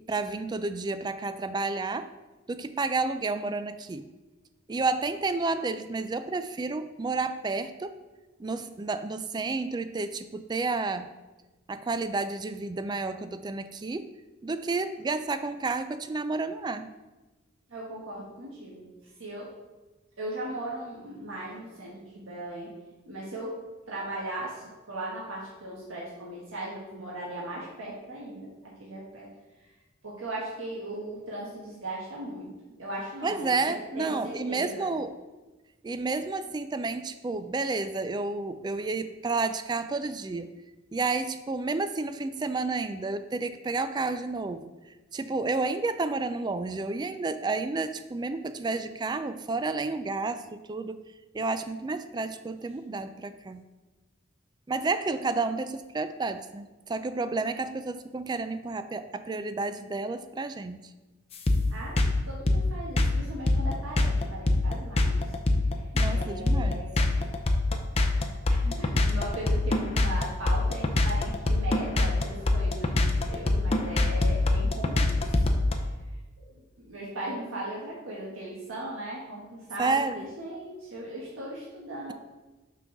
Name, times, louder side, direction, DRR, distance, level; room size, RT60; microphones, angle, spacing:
voice 1, 0.1-2.1 2.5-4.1 4.7-8.0 8.4-11.1 11.7-14.1 14.4-16.9 33.2-35.1 35.8-40.5 40.9-44.7 45.1-51.0 51.3-53.6 54.7-60.9 65.9-66.9 79.8-80.3, right 3 dB, 20° right, 11 dB, 0.3 m, -31 dB
voice 2, 17.7-18.9 19.2-19.5 20.2-22.7 23.1-23.5 23.9-29.3 30.0-32.5 32.8-34.9 57.5-57.6 61.7-62.0 62.3-65.2 65.8-67.3 67.9-75.5 76.5-82.1, right 1 dB, 75° right, -5 dB, 1.4 m, -38 dB
sound 1, 61.5-75.7, left 2 dB, 30° left, 0.6 m, -24 dB
5.8 x 3.8 x 5.9 m, 1.2 s
head